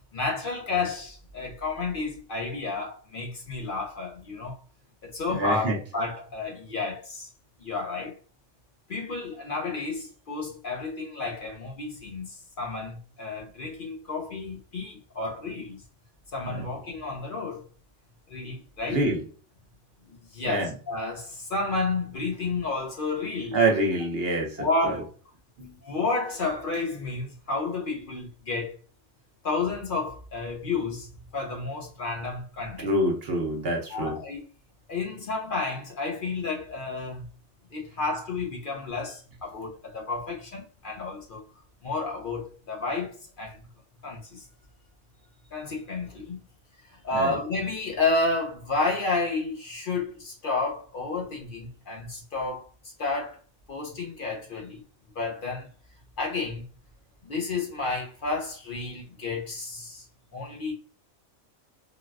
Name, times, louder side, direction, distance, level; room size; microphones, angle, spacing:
voice 1, 0.1-4.6 5.0-7.3 7.6-8.1 8.9-15.8 16.3-17.7 18.3-19.0 20.3-23.6 24.6-25.1 25.8-28.8 29.4-31.1 31.3-32.9 33.9-34.5 34.9-37.3 37.7-41.4 41.8-43.6 44.0-44.5 45.5-46.4 46.9-53.4 53.7-54.8 55.2-55.7 56.2-56.6 57.3-60.0 60.3-60.7, left 3 dB, 55° left, 0.7 m, -31 dB
voice 2, 5.3-5.8 16.5-16.6 18.9-19.2 20.4-20.7 23.5-25.0 25.6-25.7 32.8-34.2 47.1-47.3, right 1 dB, 60° right, 1.0 m, -26 dB
3.9 x 2.2 x 2.3 m
omnidirectional pair, 1.2 m